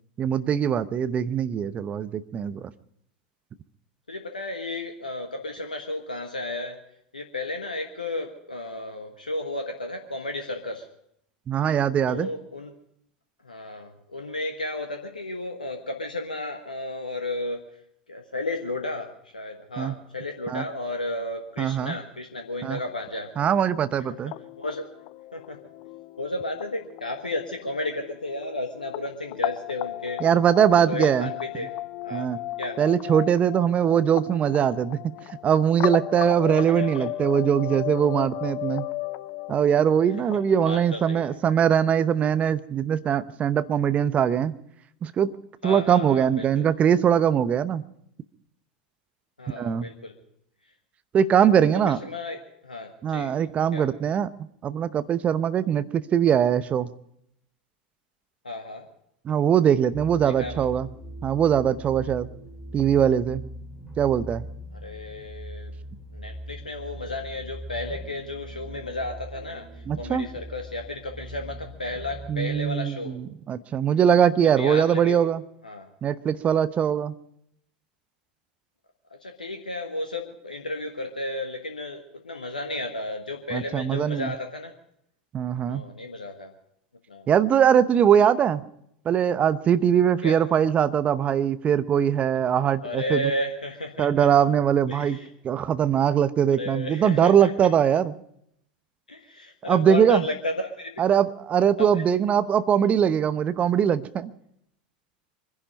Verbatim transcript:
ये मुद्दे की बात है, ये देखने की है, चलो आज देखते हैं इस बार। तुझे पता है ये अ, कपिल शर्मा शो कहाँ से आया है? ये पहले ना एक शो हुआ करता था, कॉमेडी सर्कस। हाँ हाँ, याद है तो याद है। उन हाँ, उनमें क्या होता था कि वो अ, कपिल शर्मा अ, और अ, क्या शैलेश लोढ़ा, शायद हाँ। हाँ शैलेश हाँ लोढ़ा और अ, हाँ हाँ कृष्णा कृष्णा हाँ। गोविंदा का भांजा। हाँ मुझे पता है पता है। वो सब वो सब आते थे, काफी अच्छी कॉमेडी करते थे यार। अर्चना पूरन सिंह जज थे उनके, यार पता है और बात क्या सोहेल है। खान भी थे। हाँ। हाँ। क्या? पहले छोटे थे तो हमें वो जोक्स में मजा आते थे। अब मुझे लगता है अब रेलेवेंट नहीं लगते वो जोक जैसे वो मारते हैं इतने। अब यार वही ना, सब ये बात ऑनलाइन तो सही समय है। समय रहना, ये सब नए नए जितने स्टैंड अप कॉमेडियंस आ गए हैं उसके बाद थोड़ा हाँ कम हाँ हो गया, हाँ, इनका इनका बिल्कुल। क्रेज थोड़ा कम हो गया ना। हाँ हाँ। बिल्कुल। तो एक काम करेंगे ना। कपिल शर्मा। हाँ जी। हाँ एक काम क्या? करते हैं। अपना कपिल शर्मा का एक नेटफ्लिक्स पे भी आया है शो। हाँ हाँ। हाँ वो देख लेते हैं, वो ज्यादा देखा है अच्छा होगा। आपने? हाँ वो ज्यादा अच्छा होगा शायद, टीवी वाले से। क्या बोलता है? अरे, नेटफ्लिक्स में वो मजा नहीं है जो पहले के जो शो में मजा आता था ना। अच्छा। कॉमेडी सर्कस या फिर कपिल शर्मा का पहला पहले वाला शो। हम्म, अच्छा मुझे लगा कि यार अभी वो ज्यादा बढ़िया आजकल। होगा। हाँ। नेटफ्लिक्स वाला अच्छा होगा। अच्छा ठीक है, वो सब इंटरव्यू करते हैं लेकिन उतना मजा नहीं आता जो पहले अच्छा में जो मजा नहीं मजा है। आता था ना। हाँ हाँ। हाँ, नहीं मजा आता उतना। याद तो, अरे तुझे वो याद है? पहले आज सी टीवी पे क्या? फियर फाइल्स आता था भाई, फिर कोई है, आहट, ऐसे कुछ अरे था, डरावने वाले भाई, क्या खतरनाक लगते थे एक टाइम, कितना डर अरे लगता था यार। अरे अब बहुत देखेगा। डर लगता था फिर भी। अरे अब, अरे तू अब अब देखना, अब अब कॉमेडी लगेगा, मुझे कॉमेडी लगता है।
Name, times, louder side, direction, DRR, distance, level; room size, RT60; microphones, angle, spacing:
voice 1, 0.2-2.7 11.5-12.3 19.8-20.0 20.5-20.6 21.6-22.0 22.6-22.8 23.4-24.3 30.2-31.3 32.1-32.4 32.8-35.2 35.4-38.9 39.5-44.6 45.0-45.3 45.6-47.9 49.5-49.9 51.1-52.0 53.0-56.9 59.2-60.9 61.2-62.3 62.7-63.4 64.0-64.5 69.9-70.3 72.3-75.4 76.0-77.2 83.5-84.3 85.3-85.8 87.3-88.6 89.0-93.3 94.0-95.2 95.4-98.1 99.7-100.2 101.0-104.3, right 8 dB, 30° right, 14 dB, 0.9 m, -22 dB
voice 2, 4.1-6.8 7.1-10.9 12.1-12.7 13.4-17.6 18.1-23.3 24.1-24.2 24.6-24.9 25.3-25.6 26.2-30.2 30.6-32.3 32.6-32.8 36.5-37.0 40.6-41.4 45.6-46.7 49.4-50.1 51.9-52.4 52.6-53.3 53.7-53.8 58.4-58.9 60.3-60.6 64.8-65.7 66.1-73.2 74.6-75.2 75.6-75.9 79.2-84.7 85.7-86.5 87.1-87.3 90.2-90.4 92.8-94.3 94.9-95.3 96.6-97.7 99.1-101.0 101.8-102.0, left 2 dB, 90° left, 4 dB, 1.3 m, -33 dB
sound 1, 22.7-41.4, left 16 dB, 50° left, 0.6 m, -36 dB
sound 2, 59.9-72.6, equal, 10° right, 4.7 m, -40 dB
24.5 x 11.0 x 5.3 m, 0.73 s
figure-of-eight pair, 85°, 4 cm